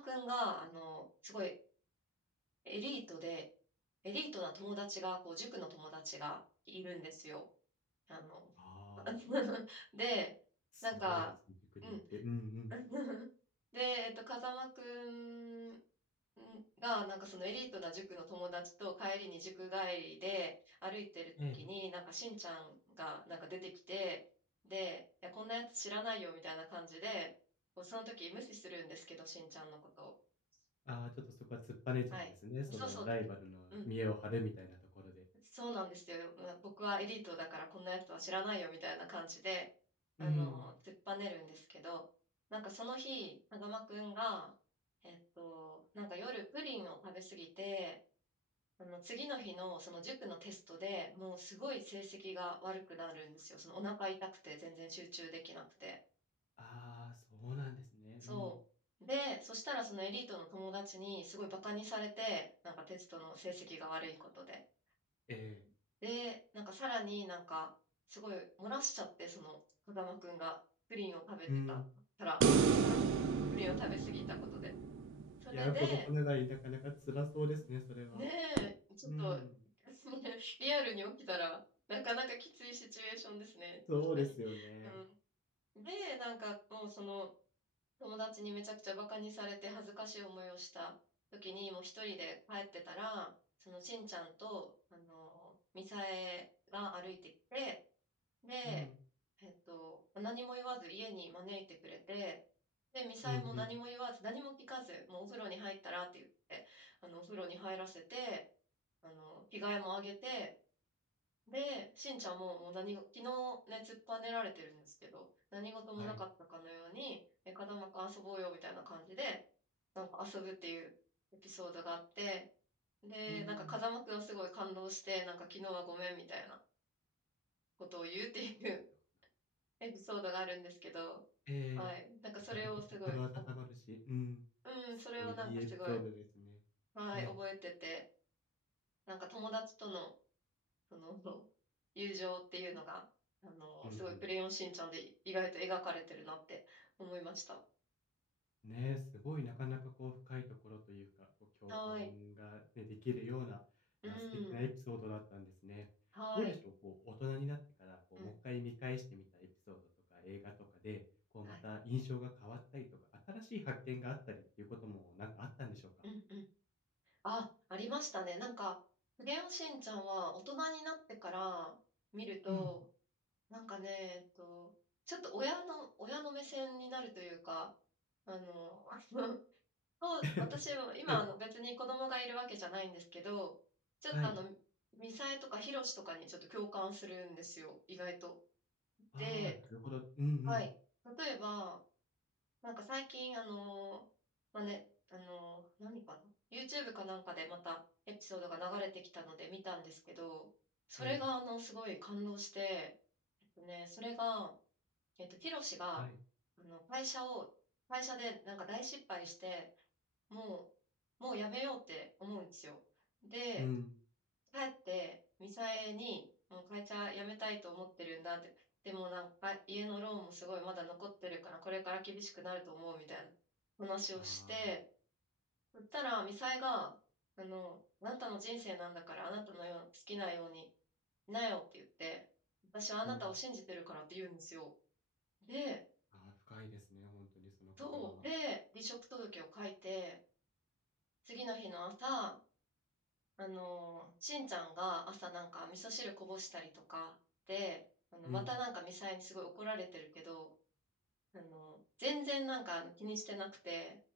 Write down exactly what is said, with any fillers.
くんが、あの、すごいエリートで、エリートな友達が、こう、塾の友達がいるんですよ。あの、ああ。で、なんかすごいですね、塾うん。に行って。うんうん。で、えっと、風間くんんが、なんか、そのエリートな塾の友達と帰りに塾帰りで歩いてるええ。時に、なんか、しんちゃんが、なんか、出てきて、で、「いや、こんなやつ知らないよ」みたいな感じで、こう、その時無視するんですけど、しんちゃんのことを。ああ、ちょっとそこは突っぱねちゃうはい。んですね。その、そうそう。ライバルのうん。見栄を張るみたいなところで。そうなんですよ。「うわ、僕はエリートだからこんなやつは知らないよ」みたいな感じで、うん。あの、突っぱねるんですけど、なんか、その日、風間くんが、えっと、なんか、夜プリンを食べ過ぎて、あの、次の日の、その、塾のテストで、もうすごい成績が悪くなるんですよ。その、お腹痛くて全然集中できなくて。ああ、そうなんですね。うん。そう。で、そしたらそのエリートの友達にすごい馬鹿にされて、なんかテストの成績が悪いことで。ええ。で、なんかさらに、なんか、すごい漏らしちゃって、その風間くんが、プリンを食べてたうん。から、プリンを食べ過ぎたことで。そいや、ほどれでほねない、なかなか辛そうですね、それは。ねえ、ちょっと、うん。リアルに起きたら、なかなかきついシチュエーションですね、確かに。そうですよね。うん。で、なんか、もう、その、友達にめちゃくちゃ馬鹿にされて恥ずかしい思いをした時に、もうひとりで帰ってたら、その、しんちゃんと、あの、みさえが歩いてきて、で、うん。えっと、何も言わず家に招いてくれて、で、みさえもうんうん。何も言わず、何も聞かず、もう「お風呂に入ったら」って言って、あの、お風呂に入らせて、あの、着替えもあげて、で、しんちゃんも、もう何ご昨日ね、突っぱねられてるんですけど、何事もはい。なかったかのように、「え、風間くん遊ぼうよ」みたいな感じで、なんか遊ぶっていうエピソードがあって、うで、なんかん。風間くんはすごい感動して、なんか「昨日はごめん」みたいなことを言うっていうエピソードがあるんですけど、ええ。はい。なんかそれ聞いただけでをすごい、心温おぼまるし、うん、うん、それをなんすごいいいかすごいエピソードですね。はい、ええ。覚えてて。なんか友達との、その、友情っていうのが、あの、すごいうんうん。クレヨンしんちゃんで意外と描かれてるなって思いました。ね、すごいなかなかこう深いところというか、こう共はい。感がね、できるような、ういや、素敵なーん。エピソードだったんですね。どうはい。でしょう、こう大人になってから、こううん。もっかい見返してみたエピソードとか映画とかで、こうまはい。た印象が変わったりとか、新しい発見があったりっていうこともなんかあったんでしょうか？うんうん。あ、ありましたね。なんか、クレヨンしんちゃんは大人になってから見るうん。と、なんかね、えっと、ちょっと親の親の目線になるというか、あの、そう私も今あの別に子供がいるわけじゃないんですけど、ちょっはい。とあの、みさえとかひろしとかにちょっと共感するんですよ、意外と。ああ、でなるほど。うんうん。はい。例えば、なんか最近あの、ま、ね、あの、何かな、YouTube かなんかでまたエピソードが流れてきたので見たんですけど、それええ。があのすごい感動して、えっとね、それが、えっと、ひろしが、はい。あの、会社を会社でなんか大失敗して、もうもう辞めようって思うんですよ。で、うん。帰ってみさえに、もう会社辞めたいと思ってるんだって、でもなんか家のローンもすごいまだ残ってるから、これから厳しくなると思うみたいな話をしああ。て、そしたらみさえが、あの、あなたの人生なんだから、あなたのよう好きなようになよって言って、私はあなたをうん。信じてるからって言うんですよ。でああ、深いですね、ほんとにその言葉そう、は。で、離職届を書いて次の日の朝、あの、しんちゃんが朝なんか味噌汁こぼしたりとかで、あの、またうん。なんかみさえにすごい怒られてるけど、あの、全然なんかあの気にしてなくて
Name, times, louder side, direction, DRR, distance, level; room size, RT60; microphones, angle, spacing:
voice 1, 0.0-1.5 2.6-3.4 4.0-6.4 6.7-7.4 8.1-8.4 9.0-10.3 10.8-11.3 11.8-12.0 12.7-13.3 13.7-15.8 16.4-24.2 24.6-25.0 25.3-27.3 27.8-30.1 32.1-32.3 32.7-33.0 33.7-33.9 35.5-39.6 40.2-40.7 41.0-42.0 42.5-44.5 45.0-47.9 48.8-54.1 54.4-55.9 58.2-58.5 59.0-64.6 66.0-67.7 68.1-69.5 69.9-70.5 70.9-71.8 72.2-73.0 73.5-74.7 75.4-76.0 78.1-78.7 79.0-79.4 79.8-81.6 81.9-83.8 84.5-85.0 85.7-87.3 88.0-90.9 91.4-93.3 93.6-96.4 96.7-97.2 97.5-97.7 98.4-98.8 99.4-102.4 102.9-106.2 106.5-108.4 109.0-110.5 111.5-115.2 115.5-117.2 117.5-119.4 119.9-120.9 121.4-122.4 123.0-126.6 127.9-128.8 129.8-131.2 131.8-133.5 134.6-136.0 136.9-138.0 139.1-140.1 140.9-141.4 141.9-143.0 143.4-147.6 151.7-152.1 154.0-154.6 156.1-156.5 158.2-158.3 161.4-161.6 166.0-166.4 167.2-167.4 167.7-168.7 169.2-170.9 171.2-171.7 172.1-172.8 173.5-174.7 175.1-177.7 178.3-179.3 180.0-180.2 180.6-183.5 184.0-184.5 184.9-188.3 189.2-189.5 190.4-190.7 191.2-191.8 192.6-194.0 194.5-194.8 195.1-196.2 196.5-197.8 198.2-198.9 199.1-200.5 200.9-202.9 203.6-204.5 205.3-206.0 206.6-207.4 207.9-209.6 210.3-210.6 211.2-212.8 213.3-213.6 214.5-215.1 215.4-216.2 216.5-218.5 218.8-223.3 223.8-224.8 225.7-226.9 227.4-227.8 228.0-230.6 231.3-232.2 232.7-234.7 235.5-235.8 237.8-240.1 241.2-242.4 243.4-247.1 247.5-247.8 248.1-250.5 251.3-254.0, equal, 10° right, -5 dB, 1.3 m, -44 dB
voice 2, 8.6-9.1 10.7-11.2 11.8-12.7 21.4-21.6 30.9-31.1 31.5-34.8 35.0-35.2 40.2-40.7 56.6-58.5 65.3-65.6 71.5-71.9 75.5-78.2 79.0-79.6 83.9-85.0 98.6-98.9 103.2-103.7 116.0-116.2 123.3-123.7 131.5-131.9 132.5-132.7 133.0-134.4 135.2-136.6 137.1-137.3 143.8-144.2 148.6-151.3 151.6-153.6 154.0-154.2 154.5-155.9 156.3-156.6 156.8-159.8 160.1-161.0 161.3-162.8 163.3-164.3 164.8-165.8 172.5-172.7 180.2-180.4 181.1-181.2 184.1-184.3 189.1-190.6 201.0-201.2 206.0-206.1 213.6-213.9 224.2-224.6 233.0-233.3 236.1-237.7 238.0-238.2 248.2-248.5, left 3 dB, 35° left, 2 dB, 0.5 m, -43 dB
sound 1, 72.4-75.7 78.6-78.7, right 5 dB, 55° right, 0.3 m, -33 dB
4.5 x 2.7 x 2.4 m, 0.37 s
head